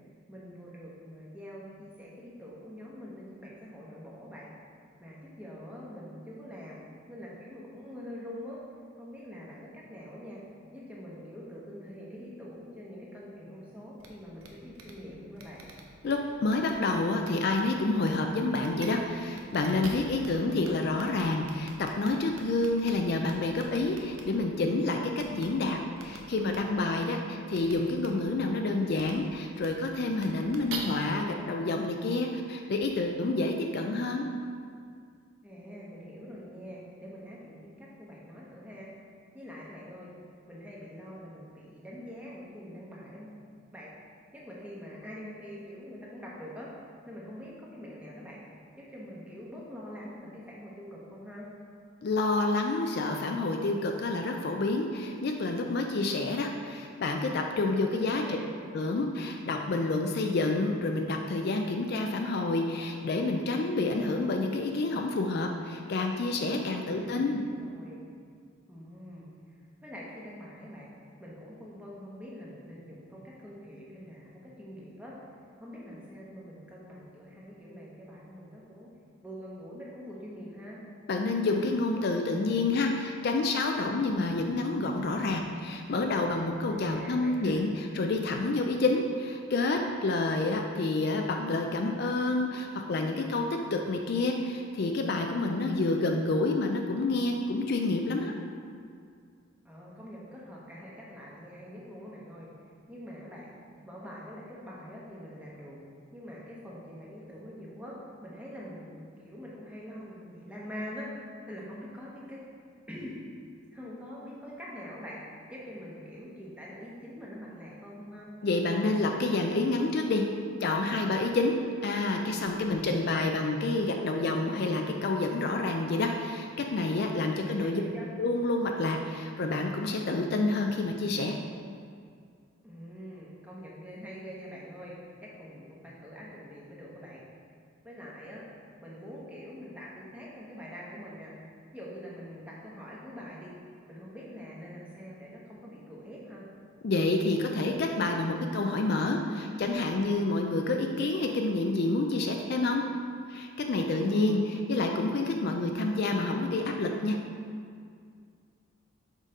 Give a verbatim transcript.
Mình vừa được, ờ, giao chia sẻ cái ý tưởng của nhóm mình lên những mạng xã hội nội bộ á bạn, mà trước giờ á mình chưa có làm nên là, kiểu, mình cũng hơi hơi run á. Hông biết là bạn có cách nào á nha, giúp cho mình, kiểu, tự tin thể hiện cái ý tưởng trên những cái kênh truyền thông số khi mà mình chưa có kinh nghiệm luôn á bạn? Lúc mới bắt đầu á, thì ai nấy cũng hồi hộp giống bạn vậy đó. Bạn nên viết ý tưởng thiệt là rõ ràng, tập nói trước gương hay là nhờ bạn bè góp ý để mình chỉnh lại cái cách diễn đạt. Khi mà đăng bài đó thì dùng cái ngôn ngữ nào nó đơn giản, rồi có thêm hình ảnh minh họa, gạch đầu dòng này kia để ý tưởng cũng dễ tiếp cận hơn. À, mình hiểu rồi nha, để mình áp dụng cái cách của bạn nói thử ha. Với lại bạn ơi, mình hay bị lo là mình bị đánh giá mỗi khi mình đăng bài lắm bạn, nhất là khi mà ai đây kia, kiểu, người ta cũng đọc được á, nên mình không biết có cái mẹo nào đó bạn, giúp cho mình, kiểu, bớt lo lắng về cái phản hồi tiêu cực không ha? Lo lắng, sợ phản hồi tiêu cực á là rất phổ biến, nhất là lúc mới chia sẻ đó. Bạn cứ tập trung vô cái giá trị tưởng, đọc bình luận xây dựng, rồi mình đặt thời gian kiểm tra phản hồi để mình tránh bị ảnh hưởng bởi những cái ý kiến không phù hợp. Càng chia sẻ càng tự tin. Rồi, ừm, với lại khi đăng bài á bạn, mình cũng phân vân không biết là mình nên dùng phong cách thân thiện hay là phong cách chuyên nghiệp á, hông biết làm sao để mà mình cân bằng giữa hai cái kiểu này cho bài của mình nó cũng vừa gần gũi mà nó cũng vừa chuyên nghiệp ha? Bạn nên dùng cái ngôn từ tự nhiên ha, tránh sáo rỗng nhưng mà vẫn ngắn gọn rõ ràng. Mở đầu bằng một câu chào thân thiện rồi đi thẳng vô ý chính. Kết lời á, thì á, bằng lời cảm ơn hoặc là những cái câu tích cực này kia thì cái bài của mình nó vừa gần gũi mà nó cũng nghe cũng chuyên nghiệp lắm á. Ờ, công nhận kết hợp cả hai cách lại nghe hay nhất luôn á bạn ơi. Nhưng mà á bạn, mở bài với lại kết bài á thì mình làm được, nhưng mà cái phần trình bày ý tưởng ở giữa á, mình thấy là mình, kiểu, mình cũng hay lo mình bị lan man á, nên là hông biết có cái cái hông có biết có cái cách nào á bạn, giúp cho mình, kiểu, truyền tải được ý chính mà nó mạch lạc hơn hông ha? Vậy bạn nên lập cái dàn ý ngắn trước đi, chọn hai ba ý chính, à, cái xong cái mình trình bày bằng cái gạch đầu dòng hay là cái câu dẫn rõ ràng vậy đó. Cách này á, làm cho cái nội dung Hay á. luôn luôn mạch lạc, rồi bạn cũng sẽ tự tin hơn khi mà chia sẻ. Ừm, công nhận ghê, hay ghê nha bạn ơi, chắc mình cũng phải thử áp dụng liền mới được các bạn. Với lại á, mình muốn, kiểu, mình tạo tương tác trong cái bài đăng của mình nè, ví dụ như là mình đặt câu hỏi cuối bài đi, mình hông biết là nên làm sao để nó không có bị gượng ép ha? Vậy thì có thể kết bài bằng một cái câu hỏi mở, chẳng hạn như mọi người có ý kiến hay kinh nghiệm gì muốn chia sẻ thêm không? Cách này tự nhiên, với lại cũng khuyến khích mọi người tham gia mà không có gây áp lực nha.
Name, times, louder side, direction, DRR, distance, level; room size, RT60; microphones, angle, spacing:
voice 1, 0.3-4.5 5.0-6.8 7.1-8.6 9.0-10.4 10.7-15.7 20.3-20.7 27.2-27.9 35.4-38.9 39.3-40.1 40.5-43.4 43.7-46.7 47.0-48.4 48.8-51.5 57.6-58.5 66.8-68.0 68.7-69.3 69.8-70.9 71.2-75.1 75.6-78.9 79.2-80.8 86.7-87.6 99.6-102.5 102.9-103.5 103.8-105.8 106.1-108.0 108.2-111.1 111.4-112.4 112.9-113.1 113.7-118.3 127.3-128.1 132.6-137.2 137.8-138.4 138.8-141.3 141.7-143.5 143.8-146.5 154.0-154.4, equal, 5° right, -5 dB, 1.0 m, -45 dB
sound 1, 14.0-14.1 14.4-14.5 14.7-14.9 15.4-16.1 16.5-16.9 17.2-17.6 18.0-18.1 18.5-18.9 19.3-20.3 20.6-20.7 20.9-22.9 23.2-24.2 25.2-25.4 26.0-26.2 26.5-26.6 27.5-27.7 28.0-28.1 28.9-29.1 29.5-29.7 30.1-30.8, right 5 dB, 80° right, 0.8 m, -44 dB
voice 2, 16.0-34.3 52.0-58.4 58.7-67.4 81.1-98.3 118.4-120.3 120.6-121.6 121.8-127.8 128.2-131.4 146.8-152.8 153.3-157.2, left 2 dB, 50° left, 3 dB, 0.4 m, -28 dB
6.4 x 5.0 x 3.8 m, 2.2 s
head